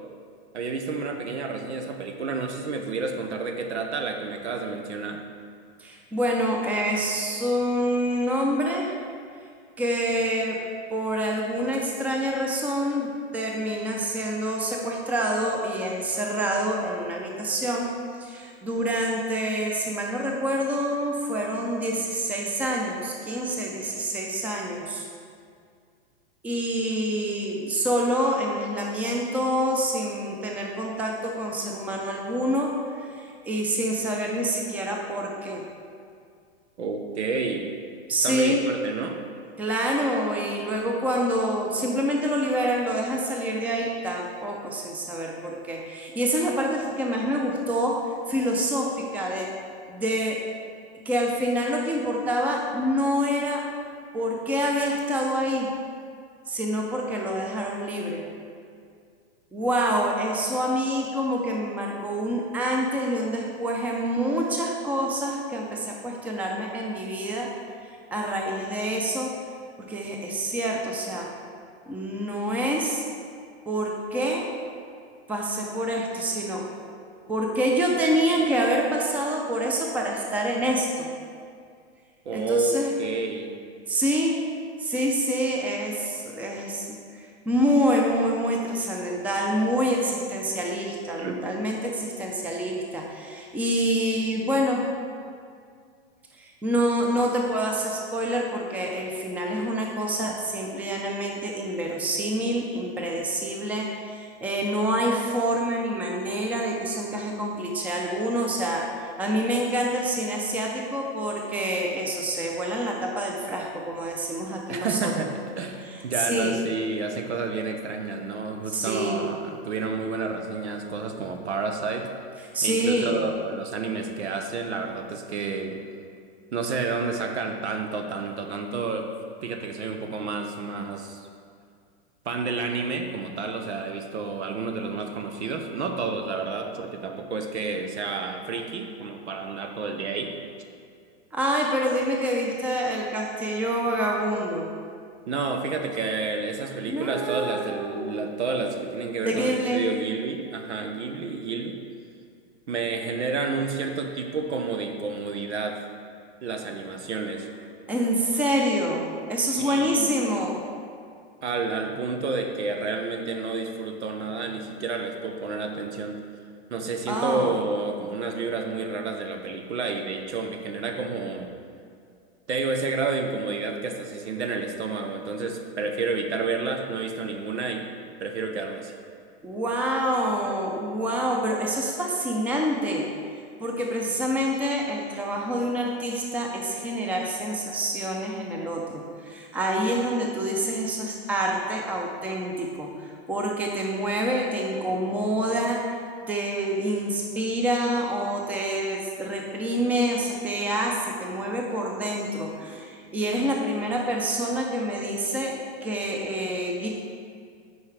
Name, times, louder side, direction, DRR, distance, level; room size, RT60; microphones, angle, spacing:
voice 1, 0.5-5.2 36.8-37.7 38.2-39.2 82.3-83.5 91.2-91.4 114.7-115.3 115.6-122.1 122.6-125.8 126.5-129.1 129.4-131.3 132.3-140.3 145.3-151.8 152.7-155.8 156.4-157.5 159.5-160.1 161.4-166.2 166.7-171.5 172.5-177.9 178.2-178.9, right 4 dB, 85° right, 5 dB, 0.8 m, -30 dB
voice 2, 5.8-8.9 9.8-10.6 10.9-17.9 18.2-25.1 26.4-32.7 33.0-35.6 38.1-38.7 39.6-49.5 49.9-50.4 51.1-53.6 54.1-55.7 56.5-58.2 59.5-67.5 68.1-69.3 69.8-71.3 71.9-73.0 73.7-74.5 75.3-76.6 77.3-81.1 82.3-82.9 83.9-84.4 84.8-94.8 96.4-115.1 115.8-116.6 118.7-119.3 122.5-123.2 141.3-144.7 146.9-148.2 149.2-149.9 157.9-160.6 167.1-167.5 179.4-183.1 183.6-195.8 196.3-206.9, equal, 5° right, 0 dB, 0.5 m, -27 dB
9.3 x 4.7 x 3.3 m, 2.2 s
hypercardioid pair, 125°, 33 cm